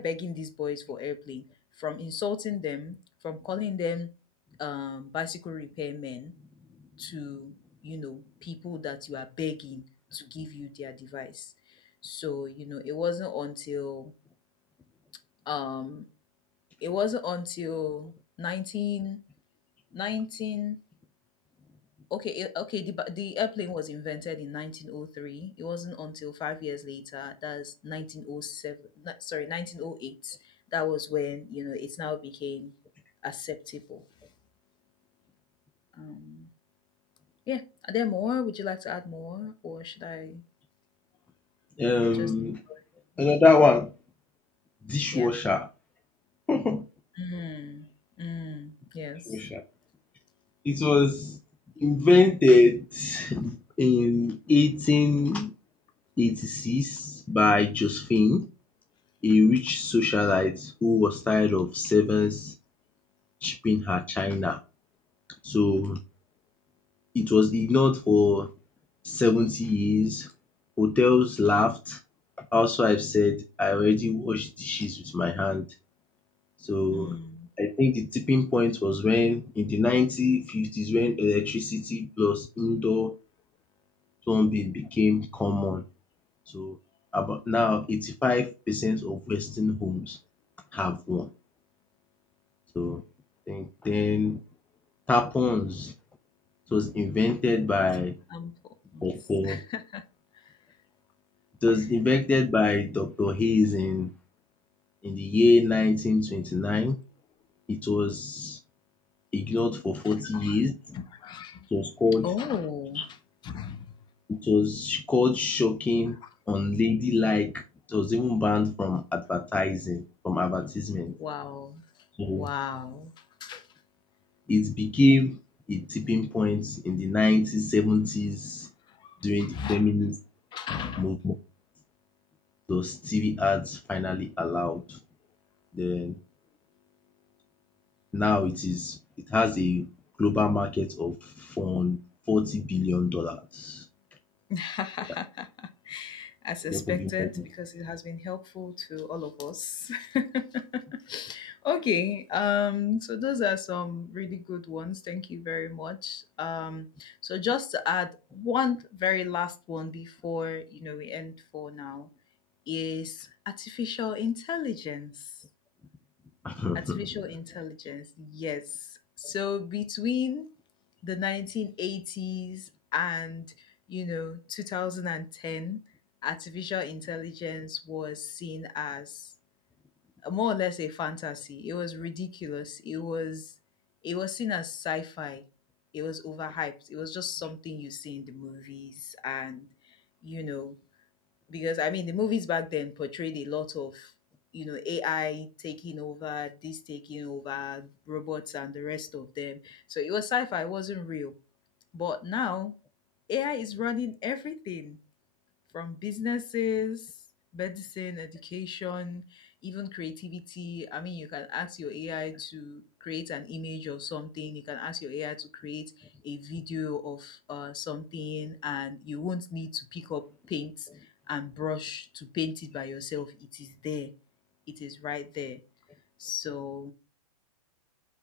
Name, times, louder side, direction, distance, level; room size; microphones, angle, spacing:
voice 1, 0.0-1.4 1.8-3.0 3.2-4.1 4.6-6.3 7.0-7.6 7.8-9.8 10.1-11.5 12.0-14.1 15.5-16.0 16.8-19.2 19.9-20.8 22.1-32.7 33.2-34.0 35.9-36.5 37.5-40.4 42.1-42.3 42.7-42.8 43.2-43.3 45.1-45.3 47.1-47.9 48.2-49.4 76.9-77.5 98.3-98.5 98.9-100.0 100.3-100.5 101.7-101.9 110.0-110.6 110.9-111.7 112.2-113.2 113.4-114.0 116.2-116.3 120.5-120.6 121.2-121.8 122.3-123.7 128.9-129.9 130.5-131.1 144.5-162.1 162.7-165.3 166.7-168.9 169.2-170.5 171.0-175.8 176.2-179.3 180.2-183.5 184.0-185.4 185.9-190.0 190.2-190.7 191.5-194.1 194.5-201.3 201.9-202.7 203.3-205.0 205.7-207.1 207.5-220.2 220.5-220.9 221.3-224.1 224.8-225.6 226.2-226.9, left 8 dB, 25° left, 0.9 m, -34 dB
voice 2, 41.8-42.6 43.2-43.9 44.9-45.7 46.5-46.8 49.3-49.6 50.7-51.4 51.8-55.5 56.2-58.5 59.2-62.5 63.4-64.6 65.4-66.0 67.1-68.5 69.0-70.3 70.8-72.0 72.5-75.6 76.6-77.2 77.6-83.1 84.3-85.8 86.5-86.8 87.1-90.2 90.7-91.3 92.8-93.0 93.5-94.4 95.1-95.9 96.7-98.1 99.0-99.6 101.6-104.1 105.0-107.0 107.7-108.6 109.3-110.8 111.7-112.3 114.3-116.2 116.5-117.6 117.9-121.1 122.2-122.5 124.5-125.4 125.7-128.7 129.2-130.1 131.0-131.3 132.7-135.0 135.7-136.1 138.1-139.0 139.3-139.9 140.2-142.0 142.3-143.8 146.7-147.3 166.4-167.0, left 3 dB, 10° left, 0.4 m, -25 dB
5.4 x 4.4 x 4.3 m
hypercardioid pair, 115°, 19 cm